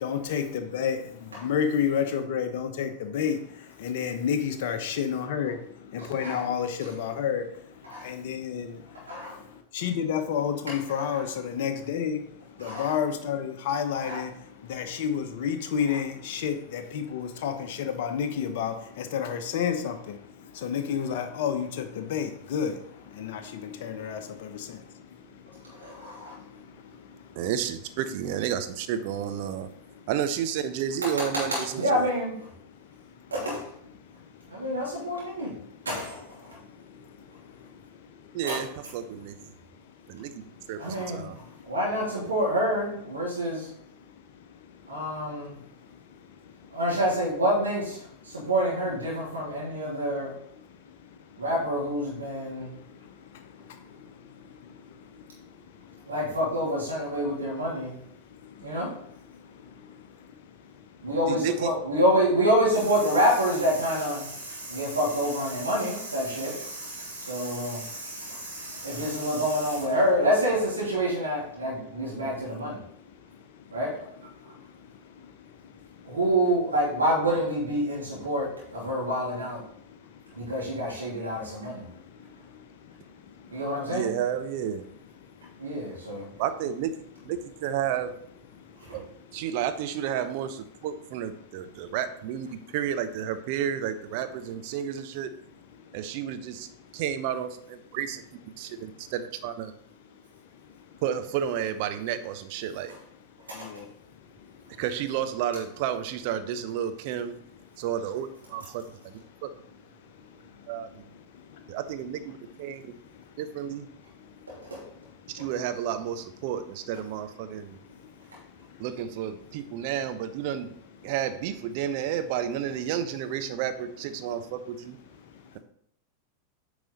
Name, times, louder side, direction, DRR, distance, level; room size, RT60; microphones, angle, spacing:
voice 1, 0.0-1.0 1.4-3.4 3.8-5.6 5.9-7.4 8.0-8.8 9.7-12.2 12.6-14.3 14.6-20.2 20.5-22.8 23.1-24.8 103.5-103.9, left 8 dB, 50° left, 7 dB, 1.0 m, -29 dB
voice 2, 6.0-6.4 7.8-8.1 8.9-9.4 10.7-11.2 12.6-12.9 13.9-14.2 25.6-26.3 31.0-32.4 33.3-33.7 34.5-35.5 35.8-36.6 38.4-38.6 40.8-43.7 44.9-45.5 46.7-50.3 51.4-52.7 56.1-57.9 58.6-58.9 61.0-72.8 73.7-74.0 76.0-79.6 80.3-81.9 83.5-84.1 85.6-86.3 88.8-89.0 103.5-103.8 114.5-114.8, equal, 75° right, -4 dB, 3.0 m, -27 dB
voice 3, 27.4-29.7 30.1-32.1 38.3-39.4 40.1-41.4 61.3-61.7 83.9-84.9 86.4-88.2 88.9-89.0 89.3-95.3 95.9-98.2 98.6-99.7 101.0-103.0 104.8-107.3 107.8-109.1 109.4-109.5 110.7-111.1 111.7-112.9 113.4-113.9 115.3-117.8 118.8-120.7 121.0-125.0, right 9 dB, 50° right, 9 dB, 0.8 m, -31 dB
9.1 x 5.1 x 3.9 m, 0.68 s
figure-of-eight pair, 90°, 0 cm